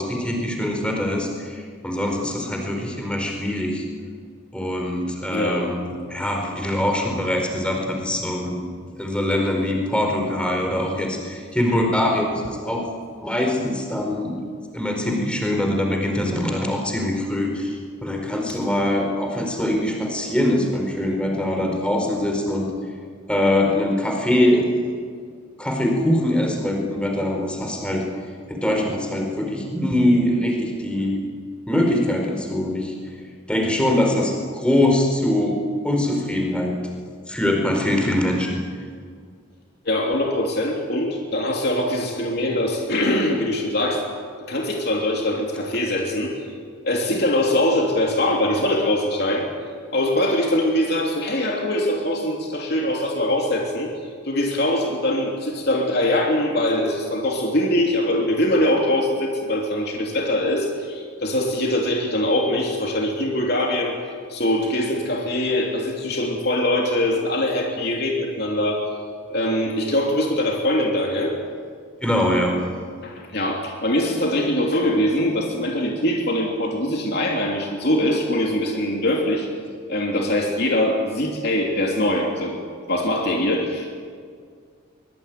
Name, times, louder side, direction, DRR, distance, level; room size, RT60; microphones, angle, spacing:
voice 1, 0.0-3.8 4.5-8.7 9.0-12.9 13.2-14.4 14.7-22.7 23.3-25.0 25.6-28.0 28.5-31.2 31.7-32.9 33.5-36.8 37.3-38.6 72.0-72.6, left 1 dB, 5° left, 1 dB, 4.5 m, -23 dB
voice 2, 5.3-5.7 39.8-44.1 44.5-46.3 46.8-49.5 49.9-53.9 54.2-64.0 64.3-68.8 69.3-71.4 73.0-79.5 79.9-82.6 82.9-84.1, left 1 dB, 50° left, 0 dB, 3.1 m, -22 dB
23.0 x 22.0 x 9.4 m, 2.1 s
head